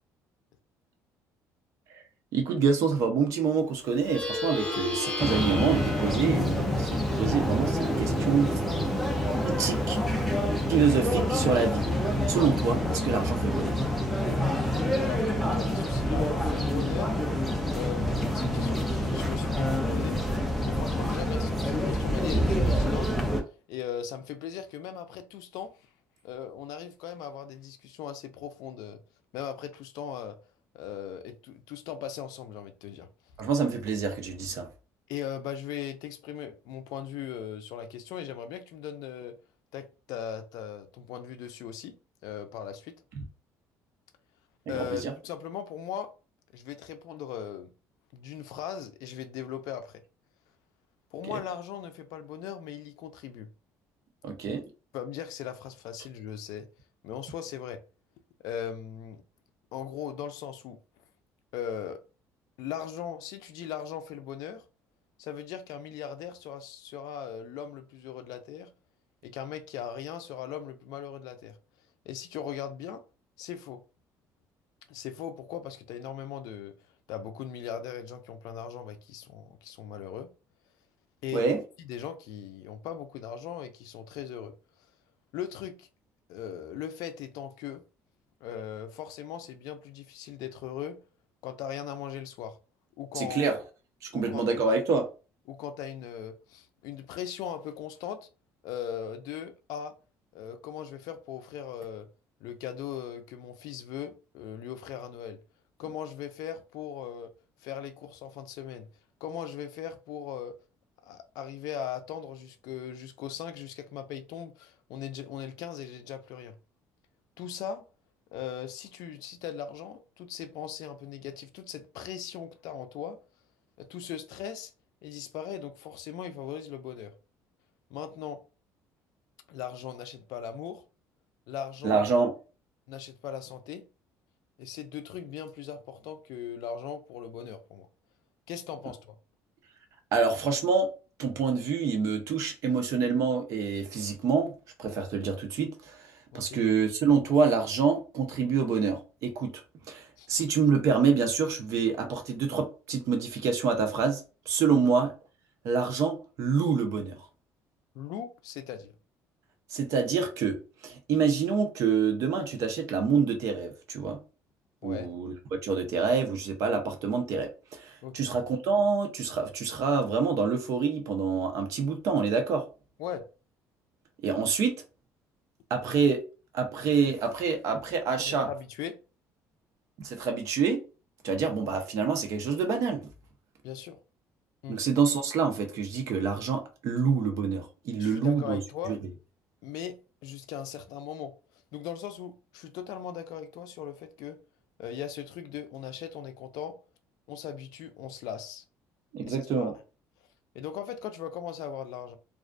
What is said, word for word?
Écoute Gaston, ça fait un bon petit moment qu'on se connaît et franchement avec euh, certains alignements, on peut poser, poser vraiment ces questions éthiques, philosophiques sur la vie. Selon toi, est-ce que l'argent fait le bonheur? Ah, Et euh, ça me fait plaisir que même après tout ce temps, euh, on arrive quand même à avoir des discussions assez profondes, euh, même après tout ce temps euh, euh, et tout, tout ce temps passé ensemble, j'ai envie de te dire. franchement, ça me fait plaisir que tu dis ça. Et euh, bah, je vais t'exprimer mon point de vue euh, sur la question et j'aimerais bien que tu me donnes euh, ta- ta- ta- ton point de vue dessus aussi euh, par la suite. Avec grand Euh, plaisir. tout simplement pour moi, je vais te répondre euh, d'une phrase et je vais te développer après. Pour Ok, moi, l'argent ne fait pas le bonheur, mais il y contribue. ok, Tu vas me dire que c'est la phrase facile, je le sais, mais en soi, c'est vrai. Euh, En gros, dans le sens où euh, l'argent, si tu dis l'argent fait le bonheur, ça veut dire qu'un milliardaire sera, sera euh, l'homme le plus heureux de la Terre et qu'un mec qui a rien sera l'homme le plus malheureux de la Terre. Et si tu regardes bien, c'est faux. C'est faux, pourquoi? Parce que tu as énormément de... T'as beaucoup de milliardaires et de gens qui ont plein d'argent bah, qui sont, qui sont malheureux. Et ouais, aussi des gens qui n'ont pas beaucoup d'argent et qui sont très heureux. Le truc, euh, le fait étant que euh, forcément c'est bien plus difficile d'être heureux quand t'as rien à manger le soir ou c'est quand, clair. Je suis ou complètement quand, d'accord avec toi. ou quand t'as une, euh, une pression un peu constante euh, de ah, euh, comment je vais faire pour offrir euh, le cadeau euh, que mon fils veut euh, lui offrir à Noël? Comment je vais faire pour euh, faire les courses en fin de semaine? Comment je vais faire pour euh, a- arriver à attendre jusque- jusqu'au cinq jusqu'à que ma paye tombe? On est, déjà- on est le quinze et j'ai déjà plus rien. Tout ça, euh, si tu si as de l'argent, toutes ces pensées un peu négatives, toute cette pression que tu as en toi, euh, tout ce stress, il disparaît, donc forcément, il favorise le bonheur. Maintenant, l'argent n'achète pas l'amour, l'argent L'argent, n'achète pas la santé, et c'est deux trucs bien plus importants que l'argent pour le bonheur, pour moi. Qu'est-ce que t'en penses, toi? alors franchement, ton point de vue, il me touche émotionnellement et physiquement, je préfère te le dire tout de suite, parce Ok? que selon toi, l'argent contribue au bonheur. Écoute, si tu me le permets, bien sûr, je vais apporter deux, trois petites modifications à ta phrase. Selon moi, l'argent loue le bonheur. Loup, c'est-à-dire. C'est-à-dire que, imaginons que demain tu t'achètes la montre de tes rêves, tu vois, Ouais, ou la voiture de tes rêves, ou je sais pas, l'appartement de tes rêves. Tu ok. seras content, tu seras, tu seras vraiment dans l'euphorie pendant un petit bout de temps, on est d'accord. Ouais, Et ensuite, après, après, après, après on est achat, habitué, s'être habitué, tu vas dire, bon bah finalement c'est quelque chose de banal. bien sûr. Hmm. Donc c'est dans ce sens-là en fait que je dis que l'argent loue le bonheur. Il Je le suis loue d'accord dans avec une toi, durée. mais jusqu'à un certain moment. Donc dans le sens où je suis totalement d'accord avec toi sur le fait que euh, il y a ce truc de on achète, on est content, on s'habitue, on se lasse. Et c'est normal. Exactement. Et donc en fait quand tu vas commencer à avoir de l'argent,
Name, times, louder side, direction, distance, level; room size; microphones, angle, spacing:
voice 1, 2.3-8.6 9.4-10.0 10.7-11.8 12.3-13.8 33.4-34.7 43.2-43.3 44.7-45.1 54.2-54.6 81.3-81.6 93.1-93.6 94.0-95.1 131.8-132.3 140.1-140.9 141.2-144.5 144.8-146.0 146.3-149.5 149.9-154.2 154.5-155.1 155.6-157.2 159.7-164.2 164.8-172.6 174.2-174.8 175.7-176.2 176.5-178.5 180.0-180.8 181.2-183.0 184.7-188.6 188.9-189.0 199.1-199.7, right 5 dB, 55° right, 0.6 m, -27 dB
Plucked string instrument, 3.9-13.7, left 1 dB, 15° left, 1.0 m, -36 dB
sound 1, 5.2-23.4, equal, ahead, 0.4 m, -27 dB
voice 2, 15.0-17.1 17.7-20.2 20.7-25.7 26.2-29.0 29.3-30.4 30.7-33.1 35.1-39.4 39.7-42.0 42.2-42.9 44.7-46.1 46.5-47.7 48.1-50.0 51.1-53.5 54.9-56.7 57.0-57.8 58.4-59.2 59.7-60.8 61.5-62.0 62.6-64.6 65.2-68.7 69.2-71.6 72.1-73.0 73.4-73.8 74.9-76.7 77.1-80.3 81.2-81.4 81.8-84.5 85.3-85.9 86.3-87.8 88.4-91.0 91.4-92.6 93.0-93.6 94.1-94.4 95.5-98.3 98.6-100.0 100.3-102.1 102.4-105.4 105.8-107.3 107.6-108.9 109.2-110.5 111.0-116.5 117.4-117.8 118.3-123.2 123.8-124.7 125.0-127.1 127.9-128.4 129.5-130.8 131.5-132.0 132.9-133.8 134.6-137.9 138.5-139.1 146.3-146.6 150.2-150.3 154.7-154.8 157.9-158.9 164.8-165.1 168.0-168.3 173.0-173.3 178.2-179.0 183.6-184.0 184.6-184.8 188.0-189.0 189.6-190.0 190.2-191.3 191.7-194.4 194.8-196.8 197.3-198.6 199.3-199.7 200.5-202.2, left 9 dB, 80° left, 0.3 m, -39 dB
2.4 x 2.2 x 2.4 m
cardioid pair, 160°, 6 cm